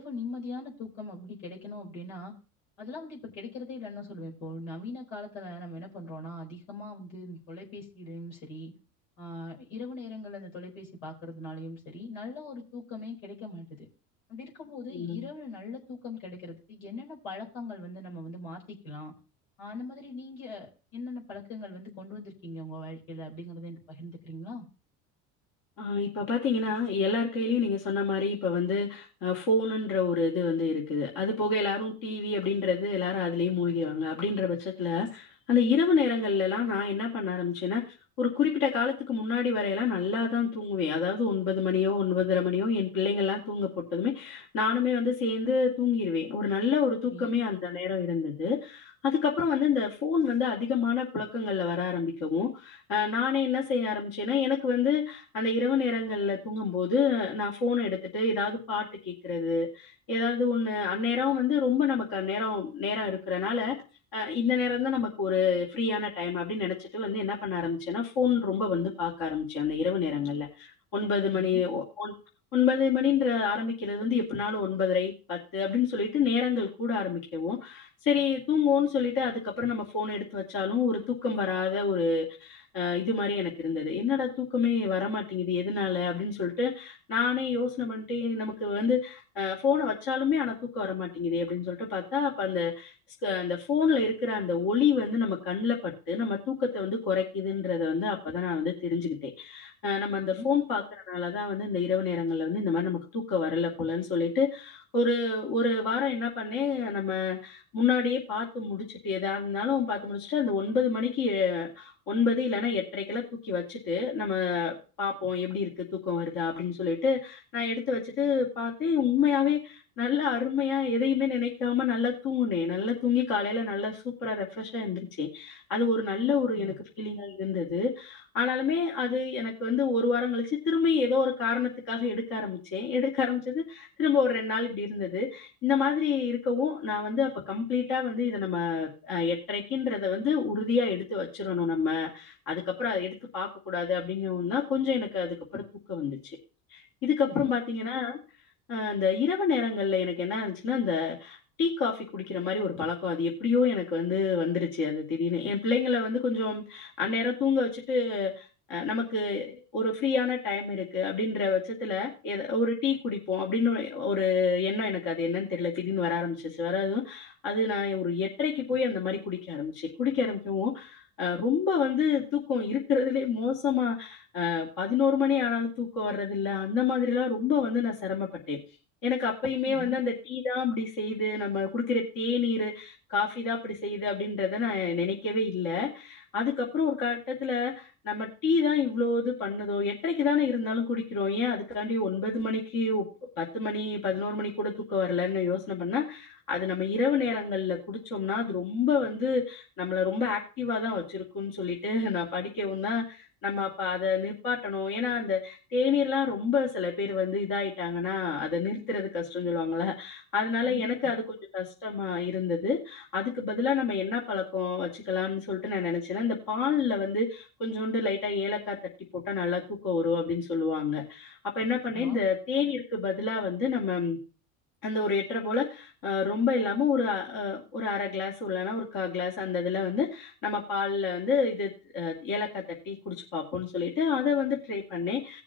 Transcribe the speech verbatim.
நிம்மதியான தூக்கம் அப்படி கிடைக்கணும் அப்படின்னா, அதெல்லாம் வந்து இப்ப கிடைக்கிறதே இல்லன்னு தான் சொல்லுவேன். இப்போ நவீன காலத்துல நம்ம என்ன பண்றோம்னா, அதிகமா வந்து இந்த தொலைபேசியிலயும் சரி, ஆ இரவு நேரங்கள்ல இந்த தொலைபேசி பார்க்கறதுனாலயும் சரி, நல்ல ஒரு தூக்கமே கிடைக்க மாட்டுது. அப்படி இருக்கும்போது, ம். இரவு நல்ல தூக்கம் கிடைக்கிறதுக்கு என்னென்ன பழக்கங்கள் வந்து நம்ம வந்து மாத்திக்கலாம்? அ அந்த மாதிரி நீங்க என்னென்ன பழக்கங்கள் வந்து கொண்டு வந்திருக்கீங்க உங்க வாழ்க்கையில அப்படிங்கிறத என்ட்ட பகிர்ந்துக்கிறீங்களா? ஆ இப்ப பார்த்தீங்கன்னா, எல்லார் கையிலயும் நீங்க சொன்ன மாரி இப்ப வந்து அ ஃபோனுன்ற ஒரு இது வந்து இருக்குது. அது போக எல்லாரும் டிவி அப்படின்றது எல்லாரும் அதிலேயே மூழ்கிருவாங்க. அப்படின்ற பட்சத்தில, அந்த இரவு நேரங்கள்லலாம் நான் என்ன பண்ண ஆரம்பிச்சேன்னா, ஒரு குறிப்பிட்ட காலத்துக்கு முன்னாடி வரையெல்லாம் நல்லா தான் தூங்குவேன். அதாவது ஒன்பது மணியோ, ஒன்பது முப்பது மணியோ என் பிள்ளைங்கலாம் தூங்க போட்டதுமே, நானுமே வந்து சேர்ந்து தூங்கிருவேன். ஒரு நல்ல ஒரு சரி. தூக்கமே அந்த நேரம் இருந்தது. அதுக்கப்புறம் வந்து இந்த ஃபோன் வந்து அதிகமான புழக்கங்கள்ல வர ஆரம்பிக்கவும், அ நானே என்ன செய்ய ஆரம்பிச்சேன்னா, எனக்கு வந்து அந்த இரவு நேரங்கள்ல தூங்கும்போது, நான் ஃபோன் எடுத்துட்டு ஏதாவது பாட்டு கேட்கிறது, ஏதாவது ஒண்ணு அந்நேரம் வந்து ரொம்ப நமக்கு அந்நேரம் நேரம் இருக்கிறனால, அ இந்த நேரம் தான் நமக்கு ஒரு ஃப்ரீயான டைம் அப்படின்னு நெனச்சுட்டு வந்து என்ன பண்ண ஆரம்பிச்சேன்னா, ஃபோன் ரொம்ப வந்து பார்க்க ஆரம்பிச்சேன் அந்த இரவு நேரங்கள்ல. ஒன்பது மணி சரி. ஒ ஒன் ஒன்பது மணின்ற ஆரம்பிக்கிறது வந்து எப்படினாலும் ஒன்பது முப்பது, பத்து அப்படின்னு சொல்லிட்டு நேரங்கள் கூட ஆரம்பிக்கவும், சரி தூங்குவோம்ன்னு சொல்லிட்டு அதுக்கப்புறம் நம்ம ஃபோன் எடுத்து வச்சாலும் ஒரு தூக்கம் வராத ஒரு அ இது மாரி எனக்கு இருந்தது. என்னடா தூக்கமே வரமாட்டேங்குது எதனால? அப்படின்னு சொல்லிட்டு நானே யோசனை பண்ணிட்டு நமக்கு வந்து அ ஃபோன வச்சாலுமே ஆனா தூக்கம் வரமாட்டேங்குதே அப்படின்னு சொல்லிட்டு பார்த்தா, அப்ப அந்த ஸ்க அந்த ஃபோன்ல இருக்கிற அந்த ஒளி வந்து நம்ம கண்ல பட்டு நம்ம தூக்கத்த வந்து குறைக்குதுன்றத வந்து அப்பதான் நான் வந்து தெரிஞ்சுக்கிட்டேன். அ நம்ம அந்த சரி. ஃபோன் பார்க்கறனால தான் வந்து இந்த இரவு நேரங்கள்ல வந்து இந்த மாரி நமக்கு தூக்கம் வரல போலன்னு சொல்லிட்டு, ஒரு ஒரு வாரம் என்ன பண்ணேன், நம்ம முன்னாடியே பார்த்து முடிச்சுட்டு எதா இருந்தாலும் பார்த்து முடிச்சுட்டு அந்த ஒன்பது மணிக்கு ஒன்பது இல்லன்னா 8:30க்கெல்லாம் தூக்கி வச்சுட்டு, நம்ம பார்ப்போம் எப்படி இருக்கு, தூக்கம் வருதா அப்படின்னு சொல்லிட்டு, நான் எடுத்து வச்சுட்டு பார்த்தேன், உண்மையாவே நல்ல அருமையா எதையுமே நினைக்காம நல்லா தூங்குனேன். நல்லா தூங்கி காலையில நல்லா சூப்பரா ரெஃப்ரெஷ்ஷா எந்திரிச்சேன். அது ஒரு நல்ல ஒரு ஓ! எனக்கு ஃபீலிங்கா இருந்தது. ஆனாலுமே அது எனக்கு வந்து ஒரு வாரம் கழிச்சு திரும்பி ஏதோ ஒரு காரணத்துக்காக எடுக்க ஆரம்பிச்சேன். எடுக்க ஆரம்பிச்சது திரும்ப ஒரு ரெண்டு நாள் இப்படி இருந்தது. இந்த மாதிரி இருக்கவும், நான் வந்து அப்ப கம்ப்ளீட்டா வந்து இத நம்ம அ 8:30ன்றத வந்து உறுதியா எடுத்து வச்சுரணும் நம்ம. அதுக்கப்புறம் அத எடுத்து பார்க்கக்கூடாது அப்படிங்கவும் தான் கொஞ்சம் எனக்கு அதுக்கப்புறம் தூக்கம் வந்துச்சு. இதுக்கப்புறம் பார்த்தீங்கன்னா, அ அந்த இரவு நேரங்கள்ல எனக்கு என்ன ஆச்சுன்னா, இந்த டீ, காஃபி குடிக்கிற மாரி ஒரு பழக்கம். அது எப்படியோ எனக்கு வந்து வந்துருச்சு அது திடீர்னு. என் பிள்ளைங்கள வந்து கொஞ்சம் அந்நேரம் தூங்க வச்சுட்டு, அ நமக்கு ஒரு ஃப்ரீயான டைம் இருக்கு அப்படின்ற பட்சத்துல, எத ஒரு டீ குடிப்போம் அப்படின்னு ஒரு எண்ணம் எனக்கு அது என்னன்னு தெரியல. திடீர்னு வர ஆரம்பிச்சுருச்சு. வரதும் அது நான் ஒரு 8:30க்கு போய் அந்த மாரி குடிக்க ஆரம்பிச்சேன். குடிக்க ஆரம்பிக்கவும், அ ரொம்ப வந்து தூக்கம் இருக்கிறதுலே மோசமா அ பதினொன்று மணி ஆனாலும் தூக்கம் வர்றதில்ல. அந்த மாதிரிலாம் ரொம்ப வந்து நான் சிரமப்பட்டேன். எனக்கு அப்பயுமே சரி. வந்து அந்த டீ தான் அப்படி செய்யுது, நம்ம குடிக்கிற தேநீரு, காஃபி தான் அப்படி செய்யுது அப்படின்றத நான் நினைக்கவே இல்ல. அதுக்கப்புறம் ஒரு கட்டத்துல நம்ம டீ தான் இவ்ளோ இது பண்ணுதோ, 8:30க்கு தானே இருந்தாலும் குடிக்கிறோம். ஏன் அதுக்காண்டி ஒன்பது மணிக்கு, பத்து மணி, பதினொன்று மணிக்கு கூட தூக்கம் வரலன்னு யோசனை பண்ணா, அது நம்ம இரவு நேரங்கள்ல குடிச்சோம்னா, அது ரொம்ப வந்து நம்மள ரொம்ப ஆக்டிவா தான் வச்சிருக்கும்ன்னு சொல்லிட்டு நான் படிக்கவும் தான், நம்ம அப்ப அத நிப்பாட்டணும். ஏன்னா, அந்த தேநீர்லாம் ரொம்ப சில பேர் வந்து இதாயிட்டாங்கன்னா, அத நிறுத்துறது கஷ்டம்னு சொல்லுவாங்கல்ல. அதனால எனக்கு கண்டிப்பா. அது கொஞ்சம் கஷ்டமா இருந்தது. அதுக்கு பதிலா நம்ம என்ன பழக்கம் வச்சுக்கலாம்னு சொல்லிட்டு நான் நெனச்சேன்னா, இந்த பால்ல வந்து கொஞ்சோண்டு லைட்டா ஏலக்காய் தட்டி போட்டா நல்லா தூக்கம் வரும் அப்படின்னு சொல்லுவாங்க. அப்ப என்ன பண்ணேன், ஆமா. இந்த தேநீருக்கு பதிலா வந்து நம்ம அந்த ஒரு எட்டரை போல அ ரொம்ப இல்லாம ஒரு அ ஒரு அரை கிளாஸ் இல்லன்னா ஒரு கால் கிளாஸ் அந்த இதுல வந்து நம்ம பால்ல வந்து இது அ ஏலக்காய் தட்டி குடிச்சு பார்ப்போம்ன்னு சொல்லிட்டு, அத வந்து ட்ரை பண்ணேன்.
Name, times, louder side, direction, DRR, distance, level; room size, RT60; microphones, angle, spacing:
voice 1, 0.0-2.3 2.8-8.7 9.2-13.9 14.3-19.1 19.6-24.7 47.1-47.4 71.3-71.6 100.2-100.5 126.2-126.8 147.2-147.5 179.7-180.0 210.6-211.1 221.9-222.2, left 2 dB, 80° left, -2 dB, 4.2 m, -41 dB
voice 2, 25.8-63.7 64.1-72.1 72.5-92.9 93.2-145.6 145.9-146.4 146.7-148.2 148.7-178.6 179.0-193.1 193.4-211.2 211.5-218.8 219.1-224.2 224.8-235.4, left 5 dB, 55° left, -3 dB, 2.6 m, -28 dB
18.5 x 6.9 x 2.9 m, 0.35 s
hypercardioid pair, 80°, 40 cm